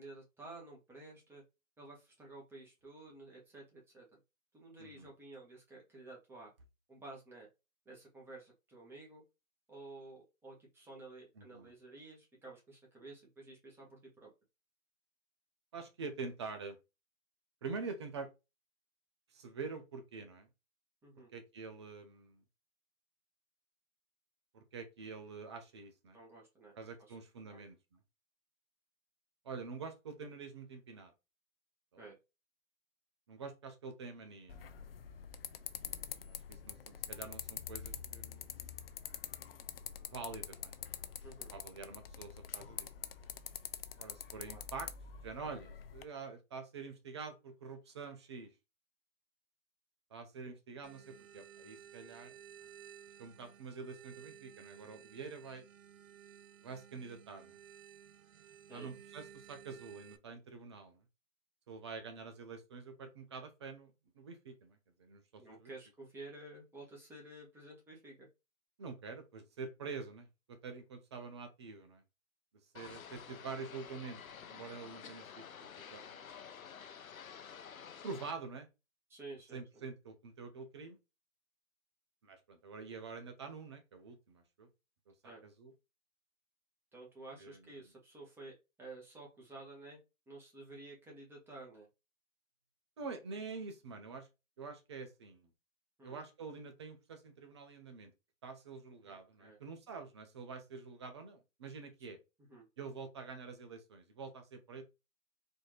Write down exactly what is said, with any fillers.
Está, não presta, ele vai estragar o país todo, etc, etcétera. Tu mudarias a Uhum. opinião desse ca candidato A com base na nessa conversa com o teu amigo ou ou tipo só anali Uhum. analisarias, ficavas com isso na cabeça e depois ias pensar por ti próprio? Acho que ia tentar, eh, primeiro ia tentar perceber o porquê, não é? Porque Uhum. é que ele, hum, porque é que ele acha isso, não é? Não gosto, né? Quais é que são Gosto os claro. fundamentos, não é? Olha, não gosto porque ele tem o nariz muito empinado. Só. É. Não gosto porque acho que ele tem a mania, não é? Acho que isso não são- se calhar não são coisas que, válidas, não é? Para Uhum. avaliar uma pessoa só por causa disso. Agora, se forem Claro. factos, dizendo, olha, está está a ser investigado por corrupção X, está a ser investigado não sei porquê. Aí se calhar, não é? Isto é um bocado como as eleições do Benfica, não é? Agora o Vieira vai, vai se candidatar, não é? Está num Sim. processo do saco azul, ainda está em tribunal, não é? Se ele vai ganhar as eleições, eu perco um bocado a fé no, no Benfica, não é? Quer dizer, nos sócios Não do queres Benfica. que o Vieira volte a ser, eh, presidente do Benfica? Não quero, depois de ser preso, né? Enquanto, era- enquanto estava no ativo, não é? De ser, ter tido vários julgamentos, embora ele não tenha sido já provado, não é? Sim, A sim, sim. cem por cento que ele cometeu aquele crime, mas pronto, agora, e agora ainda está num, né? Que é o último, acho eu. Aquele saco É. azul. Então tu achas que Que, se a pessoa foi, eh, só acusada, né, não se deveria candidatar, né? não é, nem é isso, mano. Eu acho, eu acho que é assim. Eu Hum, acho que ele ainda tem um processo em tribunal em andamento, que está a ser julgado, não é? ok. Tu não sabes, não é? Se ele vai ser julgado ou não. Imagina que é. Uhum. E ele volta a ganhar as eleições e volta a ser preto.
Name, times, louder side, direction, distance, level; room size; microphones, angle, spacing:
voice 1, 0.0-1.4 1.8-4.2 4.5-6.5 6.9-7.5 7.8-9.2 9.7-14.3 21.0-21.3 26.1-26.7 27.1-27.2 27.5-27.6 32.0-32.2 41.2-41.5 44.4-44.6 50.3-50.6 58.7-58.9 65.4-68.3 79.1-79.6 85.2-85.4 86.9-90.0 90.3-91.9 96.0-96.2 99.0-99.6 102.5-102.6, right 2 dB, 5° right, 1.1 m, -52 dB
voice 2, 11.4-11.7 15.7-16.8 17.6-18.3 19.3-20.5 21.3-22.4 24.5-26.2 26.8-27.8 29.4-31.1 31.9-32.1 33.3-34.7 36.1-38.6 40.1-40.7 41.5-42.9 44.0-44.9 45.2-48.5 50.1-52.7 53.2-55.6 56.6-57.6 58.7-61.0 61.7-65.7 68.8-72.0 72.7-76.2 78.0-78.7 79.5-81.0 82.2-84.7 85.2-85.7 87.4-87.6 93.0-94.3 94.6-95.5 96.0-98.1 98.4-102.2 102.8-104.8, right 4 dB, 20° right, 0.5 m, -46 dB
sound 1, 34.5-46.0, left 8 dB, 45° left, 0.5 m, -46 dB
sound 2, 50.8-60.2, right 9 dB, 70° right, 0.7 m, -56 dB
sound 3, 72.7-78.3, left 7 dB, 85° left, 0.8 m, -51 dB
4.2 x 2.7 x 3.2 m
hypercardioid pair, 145°, 41 cm